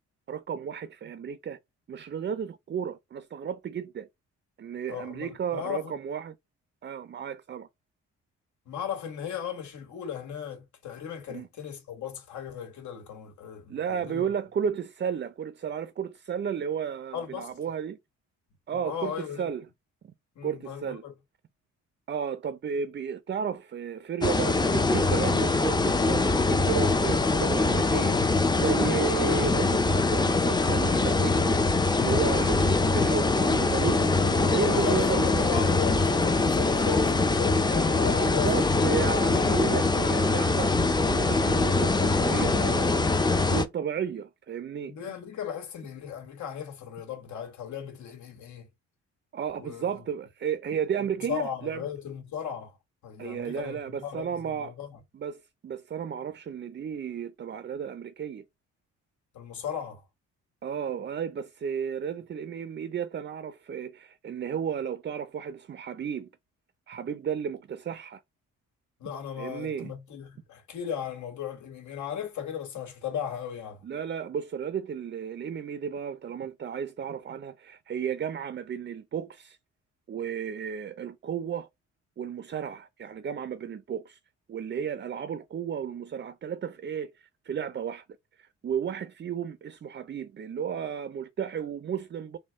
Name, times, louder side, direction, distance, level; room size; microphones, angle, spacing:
voice 1, 0.3-1.6 1.9-4.1 4.6-6.4 6.8-7.7 11.3-11.5 13.7-18.0 18.7-19.7 20.4-21.0 22.1-34.1 34.5-35.5 38.2-44.9 49.3-51.8 53.2-54.7 55.1-58.4 60.6-66.3 66.9-68.2 69.4-69.9 73.8-79.6 80.1-81.7 82.2-84.2 84.5-87.1 87.4-88.0 88.4-92.4, right 7 dB, 35° right, 0.5 m, -33 dB
voice 2, 4.9-5.9 8.6-14.3 17.1-17.5 18.7-19.5 20.3-21.1 34.5-38.9 44.8-48.7 49.6-50.0 51.0-52.7 53.0-55.0 59.3-60.0 69.0-73.8, left 8 dB, 70° left, 1.8 m, -36 dB
sound 1, 24.2-43.6, left 3 dB, 15° left, 0.6 m, -23 dB
Guitar, 34.2-42.3, left 4 dB, 40° left, 1.7 m, -38 dB
4.2 x 2.2 x 3.6 m
cardioid pair, 90°, 30 cm